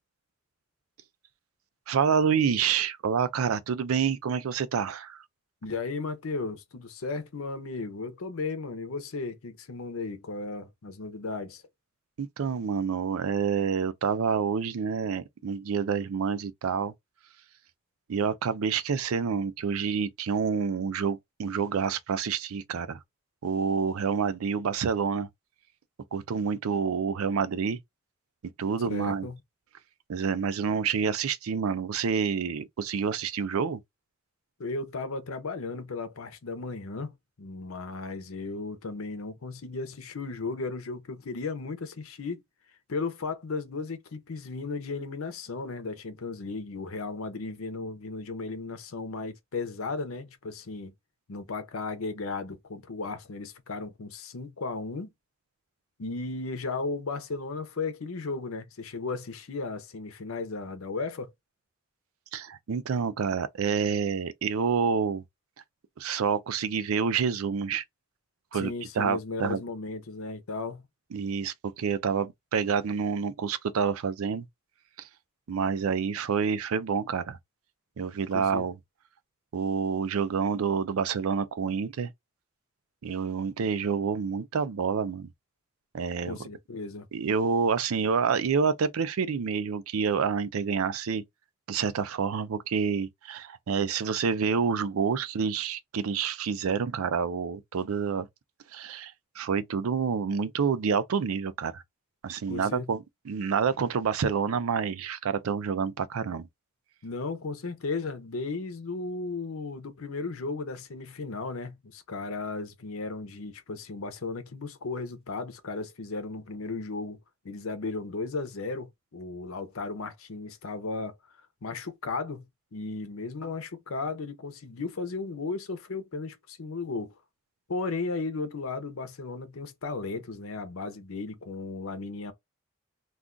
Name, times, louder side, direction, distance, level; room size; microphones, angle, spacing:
voice 1, 1.9-5.2 12.2-16.9 18.1-23.0 23.4-25.3 26.1-27.8 28.6-29.3 30.1-33.8 62.3-65.2 66.0-67.8 68.5-68.7 69.0-69.6 71.1-74.5 75.0-75.1 75.5-77.4 78.0-78.8 79.5-82.1 83.0-85.3 85.9-86.4 87.1-91.2 91.7-98.3 98.7-101.8 102.2-103.0 103.3-106.5, right 6 dB, 85° right, 0.4 m, -28 dB
voice 2, 5.6-11.6 28.9-29.4 34.6-42.4 42.9-50.9 51.3-55.1 56.0-61.3 68.5-70.9 78.3-78.7 86.3-87.1 102.5-102.9 107.0-117.2 117.4-121.2 121.6-127.1 127.7-132.3, left 3 dB, 85° left, 0.7 m, -35 dB
2.4 x 2.3 x 3.7 m
head